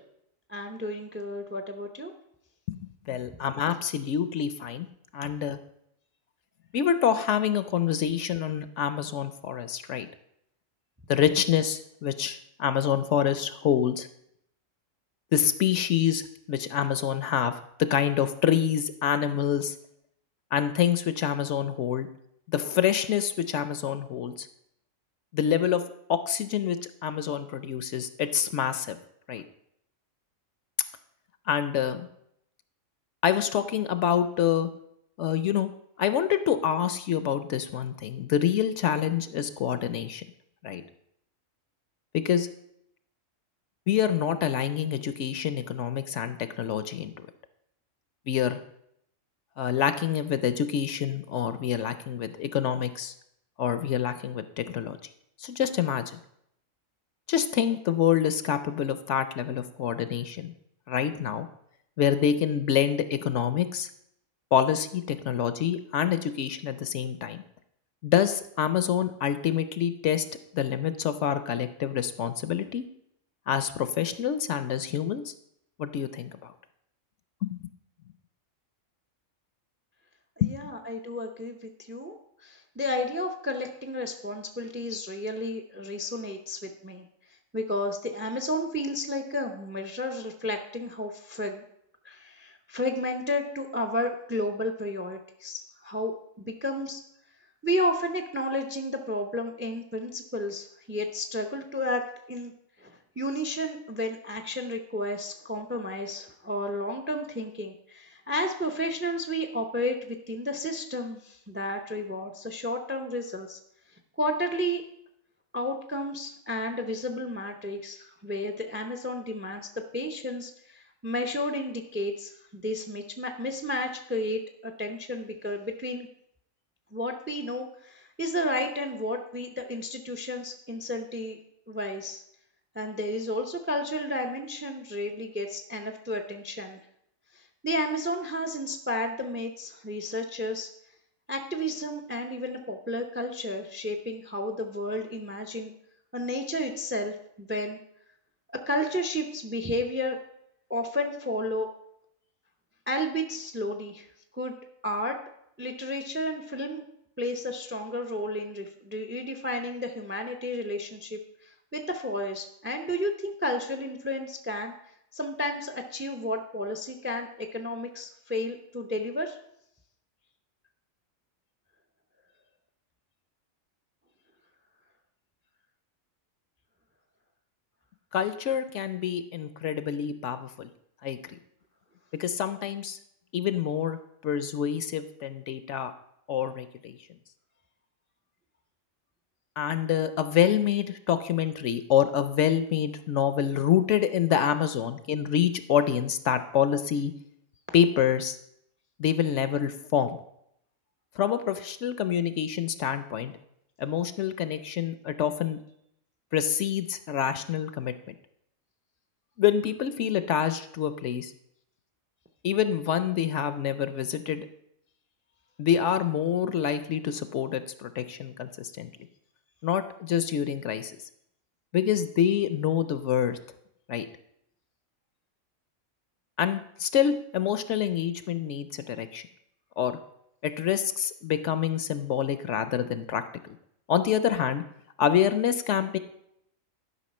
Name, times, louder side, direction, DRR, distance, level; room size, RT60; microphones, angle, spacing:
voice 1, 0.5-2.1 80.4-82.2 82.4-87.0 87.5-91.6 92.0-97.0 97.6-102.0 102.3-102.5 102.8-113.6 114.2-114.8 115.5-119.7 119.9-126.1 126.9-131.4 131.7-132.2 132.8-136.8 137.4-140.7 141.3-145.7 146.1-147.8 148.7-150.2 150.7-151.7 152.9-154.1 154.3-154.5 154.8-155.2 155.6-156.8 157.2-164.7 165.1-169.4, left 1 dB, 20° right, 6 dB, 0.3 m, -32 dB
voice 2, 3.1-4.9 5.1-5.6 6.7-10.1 11.1-14.1 15.3-16.2 16.5-19.8 20.5-22.1 22.5-24.5 25.3-25.8 26.1-29.0 29.3-29.4 31.5-32.1 33.2-34.7 35.2-35.7 36.0-40.2 40.6-40.8 42.1-42.5 43.9-47.1 48.3-48.6 49.6-53.1 53.6-55.0 55.4-56.2 57.3-60.5 60.9-61.5 62.0-63.9 64.5-67.4 68.0-70.2 70.5-72.9 73.5-75.3 75.8-76.5 77.4-77.6 80.4-80.5 178.1-180.7 181.0-181.4 182.2-183.0 183.3-185.9 186.3-187.0 189.6-197.1 197.7-198.4 199.0-200.1 201.2-203.3 203.8-205.6 206.3-208.1 209.4-211.3 212.4-214.5 215.6-218.9 219.6-220.9 221.7-223.4 223.9-224.1 226.4-229.2 229.8-230.0 230.4-233.2 233.9-234.6 235.0-236.0, left 9 dB, 70° left, 11 dB, 0.8 m, -26 dB
11.5 x 5.5 x 4.2 m, 0.74 s
omnidirectional pair, 1.4 m